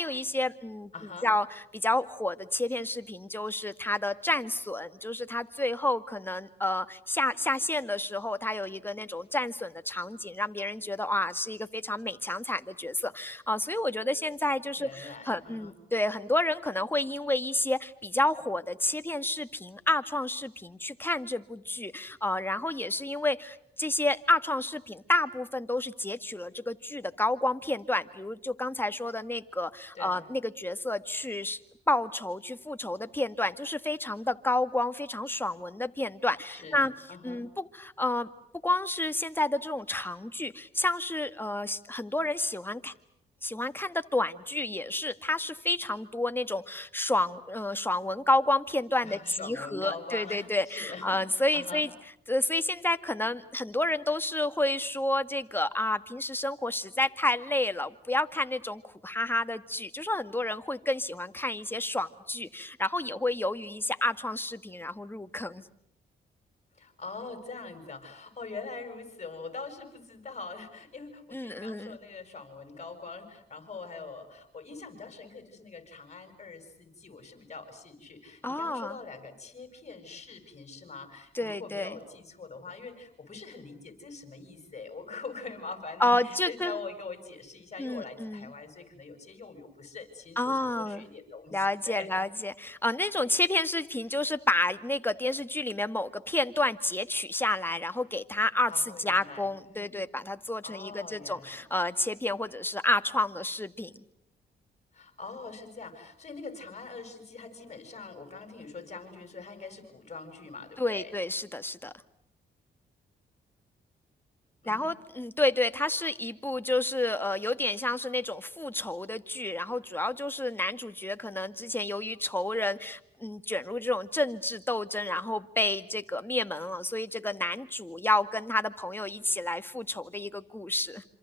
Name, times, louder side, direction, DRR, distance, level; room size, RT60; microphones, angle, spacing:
voice 1, 0.0-0.9 1.2-31.6 31.9-36.9 37.2-38.3 38.6-42.9 43.4-51.9 52.3-65.7 71.3-72.0 78.4-79.0 81.4-82.0 86.0-86.8 87.8-88.5 90.4-91.0 91.5-98.7 99.0-104.0 110.8-111.9 114.7-131.0, left 2 dB, 10° left, 10 dB, 1.8 m, -30 dB
voice 2, 0.9-1.3 14.8-15.7 29.9-30.2 36.5-37.5 49.0-51.9 66.7-92.2 98.7-100.0 100.6-101.7 104.9-111.1 114.6-114.9, left 4 dB, 35° left, 7 dB, 7.3 m, -43 dB
27.0 x 27.0 x 8.0 m, 0.75 s
cardioid pair, 65°, 19 cm